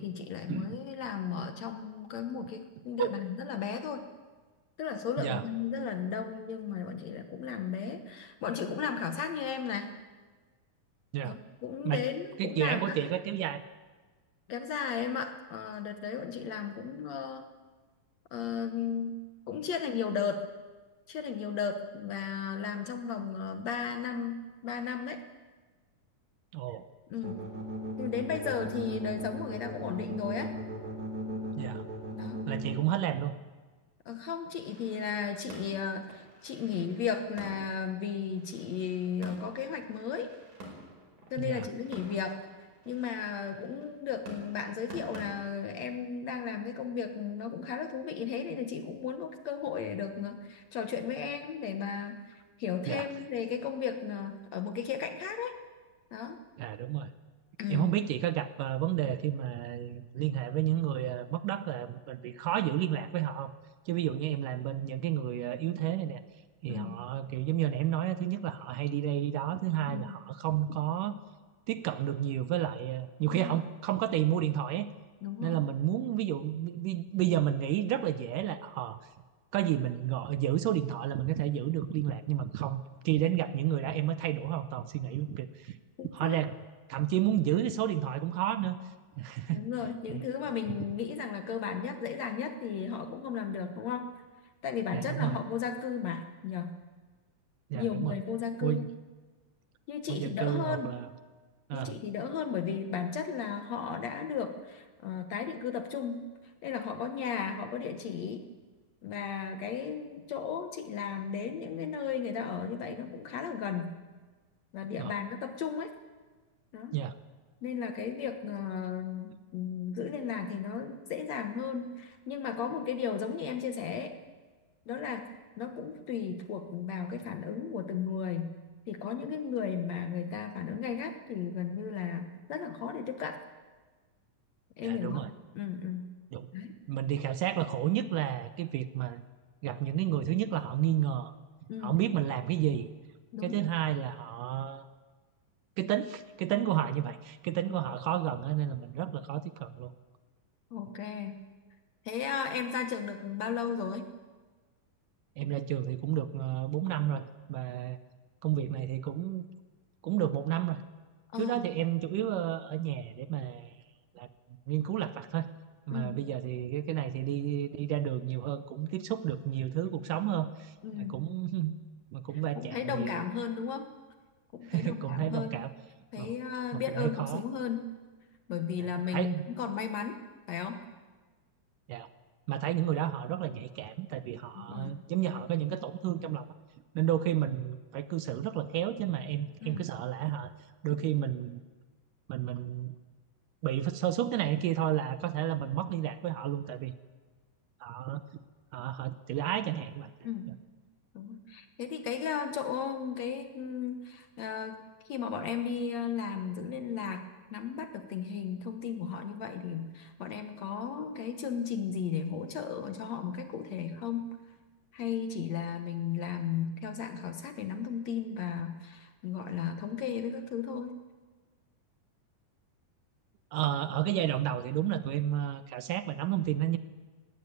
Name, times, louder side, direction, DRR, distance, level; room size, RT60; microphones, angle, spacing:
voice 1, 0.0-4.1 4.8-9.9 11.2-13.1 14.5-17.5 18.3-19.2 19.5-20.5 21.1-25.2 27.1-27.4 28.0-30.5 32.1-32.4 34.1-40.3 41.3-42.4 42.9-55.5 56.1-56.4 57.6-57.9 66.7-67.0 69.9-70.2 73.2-73.6 75.2-75.6 86.0-86.4 89.5-94.1 94.6-96.8 97.7-98.9 99.9-101.0 101.7-106.2 106.6-108.5 109.0-114.0 114.7-115.9 116.7-117.0 117.6-124.2 124.9-125.3 125.6-128.6 128.9-133.4 134.8-135.2 135.5-136.1 136.5-136.7 141.7-142.0 143.3-143.6 150.7-151.4 152.1-154.1 161.3-161.6 165.9-166.2 170.8-171.2 172.6-173.9 174.5-175.7 176.1-177.9 178.5-180.2 180.5-180.8 184.6-185.0 189.6-189.9 200.2-200.5 201.1-204.8 205.1-207.2 207.5-214.3 214.9-221.0, left 7 dB, 65° left, 8 dB, 2.0 m, -35 dB
voice 2, 12.4-13.6 26.5-26.9 31.6-31.9 32.5-33.4 41.4-41.7 52.9-53.1 56.6-57.1 57.7-63.5 63.9-66.2 66.6-71.2 71.7-74.9 75.4-79.0 79.5-85.8 86.1-86.6 86.9-88.8 89.2-89.6 90.1-90.2 94.9-95.4 97.7-98.2 98.6-98.9 100.1-101.1 101.7-102.0 115.0-115.1 116.9-117.1 134.8-135.3 136.3-136.5 136.9-139.2 139.6-141.3 141.8-142.9 143.4-144.8 145.8-149.9 155.4-158.0 158.4-159.5 160.0-160.8 161.4-163.7 164.2-164.3 164.7-165.5 165.9-171.7 172.1-173.2 174.7-175.7 176.2-176.4 176.7-177.4 179.0-179.4 181.9-182.1 182.5-186.5 187.0-190.5 190.8-191.6 192.3-193.0 193.6-196.9 197.8-198.2 198.7-200.1 223.5-226.8, right 12 dB, 75° right, 12 dB, 2.3 m, -31 dB
sound 1, 27.2-32.7, equal, 25° right, 3.1 m, -37 dB
sound 2, 34.5-45.2, equal, 55° right, 6.4 m, -49 dB
19.0 x 16.5 x 9.5 m, 1.3 s
omnidirectional pair, 4.0 m